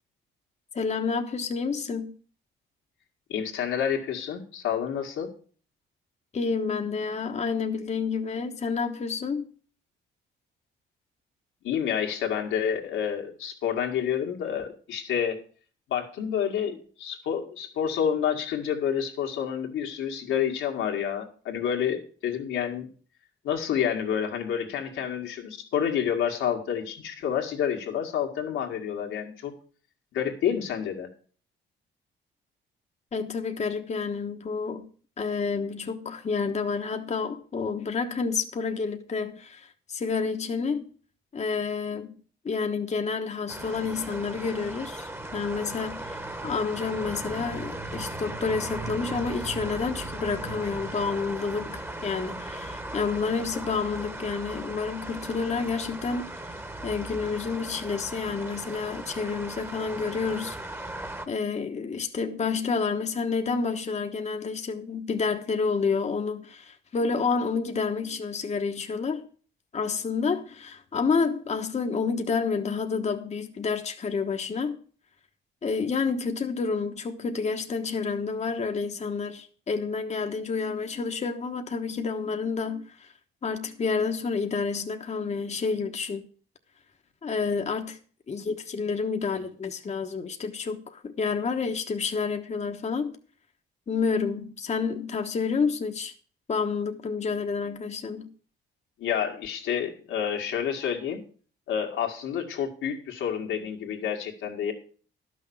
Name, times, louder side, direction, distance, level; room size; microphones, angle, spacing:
voice 1, 0.7-2.1 6.3-9.5 33.1-34.9 35.2-40.9 41.3-42.2 42.4-56.4 56.8-60.6 60.8-60.9 61.3-69.3 69.7-74.8 75.6-83.1 83.4-86.3 87.2-88.0 88.3-93.2 93.9-96.1 96.5-98.3, left 5 dB, 35° left, 1.1 m, -29 dB
voice 2, 3.3-5.3 11.6-15.4 15.9-22.9 23.4-29.5 30.1-31.1 99.0-101.2 101.7-104.7, left 8 dB, 80° left, 2.1 m, -29 dB
sound 1, 43.5-61.3, right 2 dB, 10° right, 1.4 m, -37 dB
11.5 x 6.3 x 7.1 m
cardioid pair, 90°, 20 cm